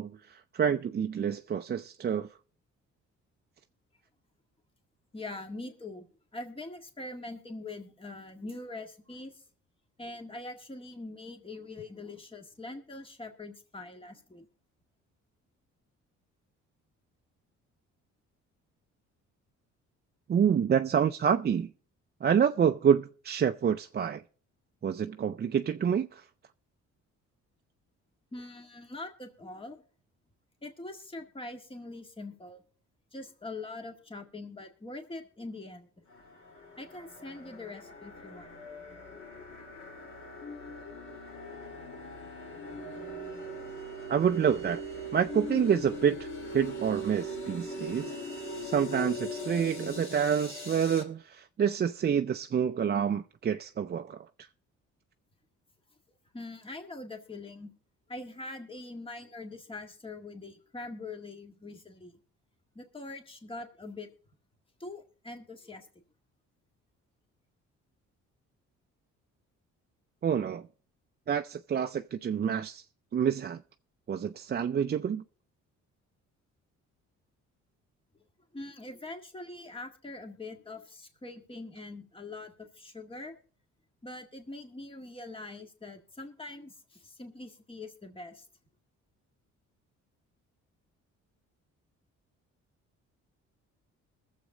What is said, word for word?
trying to eat less processed stuff. Yeah, me too. I've been experimenting with uh, new recipes, and I actually made a really delicious lentil shepherd's pie last week. Ooh, that sounds hearty. I love a good shepherd's pie. Was it complicated to make? Hmm, not at all. It was surprisingly simple. Just a lot of chopping, but worth it in the end. I can send you the recipe if you want. I would love that. My cooking is a bit hit or miss these days. Sometimes it's great, other times, well, let's just say the smoke alarm gets a workout. Hmm, I know the feeling. I had a minor disaster with a creme brulee recently. The torch got a bit too enthusiastic. Oh no, that's a classic kitchen mash mishap. Was it salvageable? Hmm, eventually, after a bit of scraping and a lot of sugar, but it made me realize that sometimes simplicity is the best.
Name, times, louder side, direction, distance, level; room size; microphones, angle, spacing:
voice 1, 0.0-2.3 20.3-21.7 22.2-24.2 24.8-26.2 44.1-44.8 45.1-48.1 48.6-54.3 70.2-70.6 71.3-72.8 73.1-73.6 74.1-75.2, right 8 dB, 35° right, 0.5 m, -28 dB
voice 2, 5.1-6.1 6.3-9.4 10.0-14.5 28.3-29.8 30.6-32.6 33.1-36.0 36.8-38.5 56.3-57.7 58.1-62.2 62.8-64.1 64.8-65.9 78.5-83.3 84.0-88.5, left 2 dB, 20° left, 1.8 m, -43 dB
sound 1, 36.1-51.0, equal, 40° left, 2.6 m, -40 dB
21.0 x 7.5 x 3.9 m
cardioid pair, 90°, 30 cm